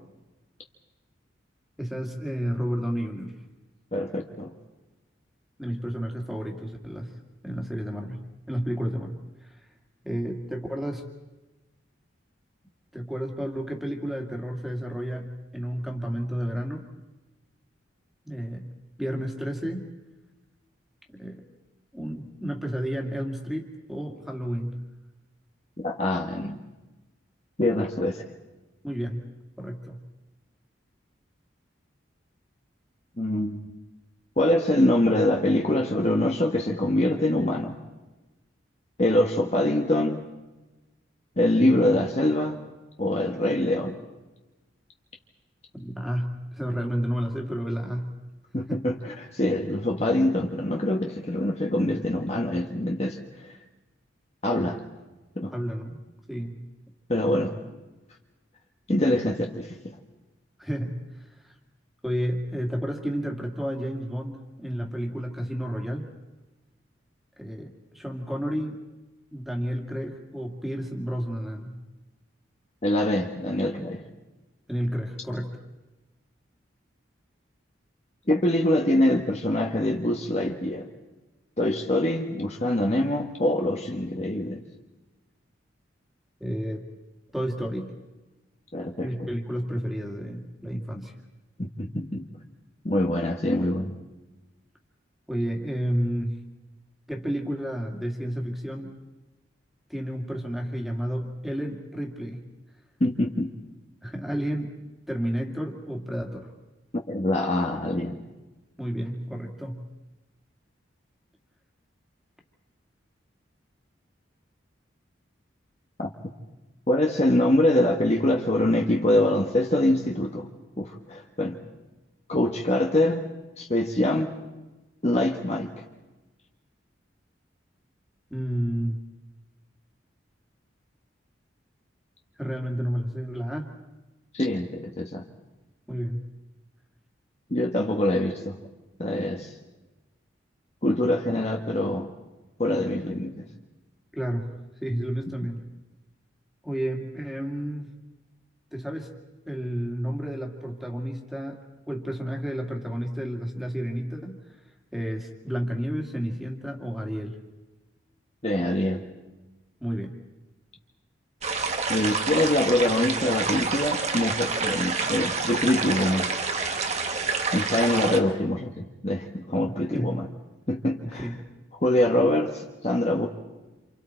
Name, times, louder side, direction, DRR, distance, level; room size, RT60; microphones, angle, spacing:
voice 1, 1.8-3.3 5.6-7.1 7.4-9.6 10.0-11.0 12.9-15.3 15.5-16.8 18.3-18.7 19.0-19.9 21.1-21.4 21.9-24.8 28.8-29.3 29.6-30.0 45.7-48.1 48.7-48.8 55.5-56.0 56.3-56.6 60.6-61.5 62.0-66.1 67.4-67.7 67.9-68.8 69.3-71.8 74.7-75.5 86.4-86.8 87.3-87.9 89.0-91.1 95.3-96.3 97.1-98.9 99.9-102.5 104.0-106.5 108.8-109.8 128.3-129.0 132.4-133.7 135.9-136.2 144.1-144.5 144.8-145.6 146.6-148.0 148.7-149.1 149.5-151.6 151.9-154.4 154.9-157.4 159.8-160.1 169.9-170.2 171.0-171.4, equal, ahead, 2 dB, 2.4 m, -31 dB
voice 2, 3.9-4.5 25.8-26.6 27.6-28.2 33.2-33.7 34.4-37.8 39.0-40.2 41.4-42.6 43.0-44.0 48.5-53.5 54.4-54.8 55.4-55.5 57.1-57.6 58.9-60.0 72.8-74.0 78.3-80.9 81.6-84.6 88.7-89.3 91.6-92.3 92.8-94.0 103.0-103.5 107.0-108.2 116.0-116.1 116.9-120.5 120.8-121.6 122.3-123.3 123.6-124.3 125.0-125.8 134.3-135.2 137.5-138.6 139.0-139.5 140.8-142.1 142.6-143.5 158.4-159.0 161.9-166.3 167.5-170.3 170.7-171.3 171.8-173.3, left 1 dB, 35° left, 1 dB, 1.3 m, -24 dB
sound 1, 161.4-168.2, right 4 dB, 35° right, 1.4 m, -28 dB
28.5 x 28.0 x 4.5 m, 1.1 s
head